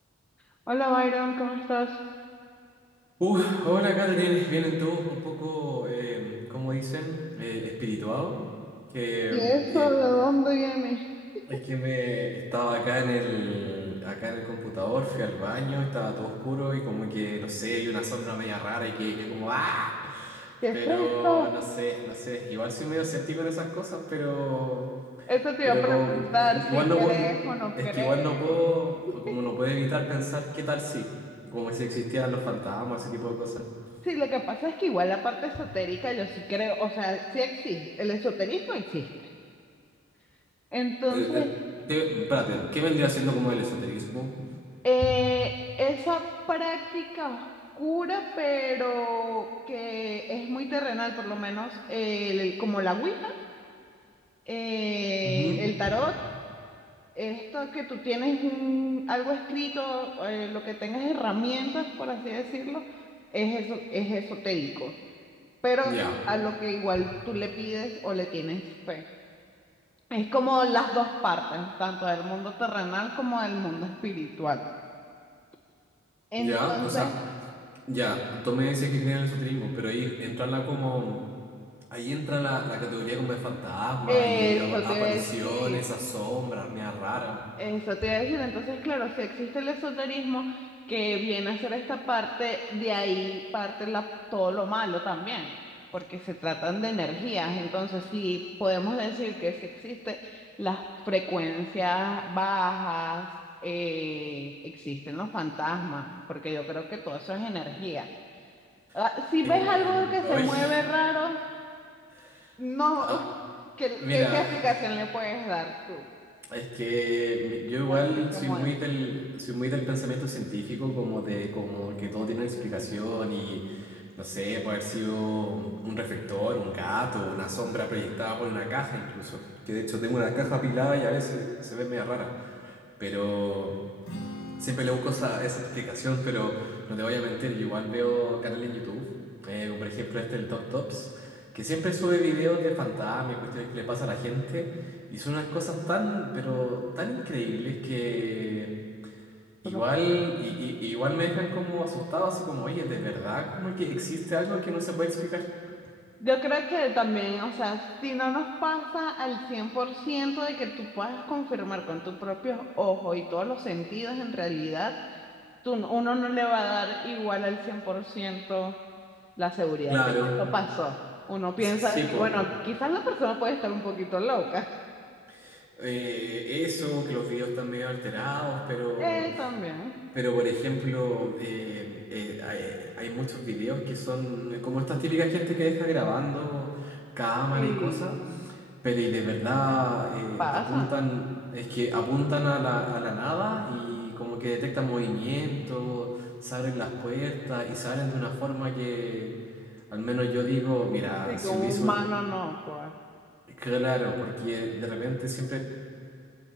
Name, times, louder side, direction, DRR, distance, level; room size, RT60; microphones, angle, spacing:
voice 1, 0.7-2.0 9.3-11.1 20.6-21.5 25.3-28.4 29.3-29.4 34.0-39.1 40.7-41.5 44.8-45.5 45.8-47.5 47.8-53.3 54.5-56.2 57.2-63.0 63.3-64.9 65.6-65.9 66.3-69.0 70.1-74.7 76.3-77.1 84.1-85.8 87.6-95.5 95.9-103.3 103.6-108.1 108.9-111.4 112.6-113.2 113.8-116.0 117.9-118.1 118.3-118.7 149.6-149.8 156.2-165.2 165.6-168.7 169.4-170.0 170.4-170.9 171.3-174.7 179.0-180.0 187.5-188.5 190.4-191.0 201.3-202.9, left 1 dB, 5° left, 2 dB, 0.8 m, -29 dB
voice 2, 3.2-8.4 8.9-9.9 11.5-24.9 25.2-25.3 25.6-26.2 26.5-27.3 27.8-31.1 31.5-33.6 41.1-41.4 41.9-44.4 45.0-45.1 55.2-55.6 65.8-66.1 76.4-77.1 77.9-81.2 81.9-87.4 108.9-109.0 109.4-110.8 112.1-112.5 113.0-113.2 114.0-114.6 116.5-133.8 134.6-139.1 139.4-149.1 149.6-155.5 169.9-170.4 171.8-172.3 175.3-179.2 180.1-191.3 191.5-199.4 199.9-201.9 203.6-205.6, equal, 10° right, -1 dB, 2.7 m, -30 dB
Strum, 134.0-140.3, equal, 65° left, 4.7 m, -46 dB
27.5 x 13.5 x 9.0 m, 2.3 s
head